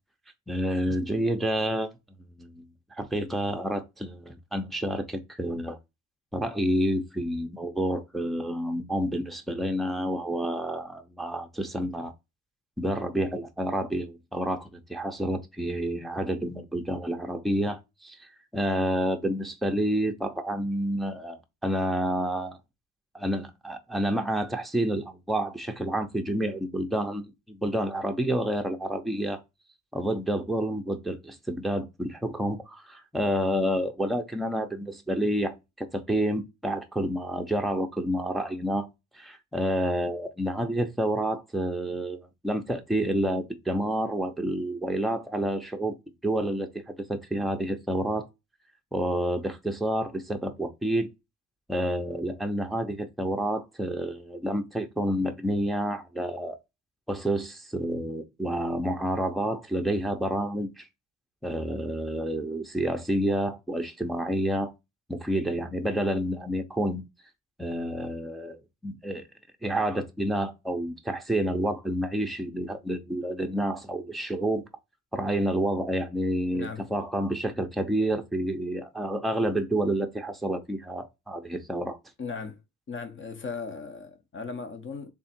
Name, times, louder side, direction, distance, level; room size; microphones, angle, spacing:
voice 1, 0.5-1.9 2.4-2.7 3.0-5.8 6.3-12.1 12.8-18.2 18.5-22.6 23.1-29.4 29.9-38.9 39.1-45.9 46.2-46.8 47.1-48.3 48.9-51.1 51.7-56.6 57.1-60.9 61.4-64.7 65.1-67.0 67.6-69.2 69.6-74.6 75.1-82.0, right 1 dB, ahead, 0.7 m, -29 dB
voice 2, 76.5-76.9 82.2-82.6 82.9-85.1, left 5 dB, 40° left, 0.9 m, -37 dB
3.6 x 2.4 x 4.2 m
cardioid pair, 90°, 30 cm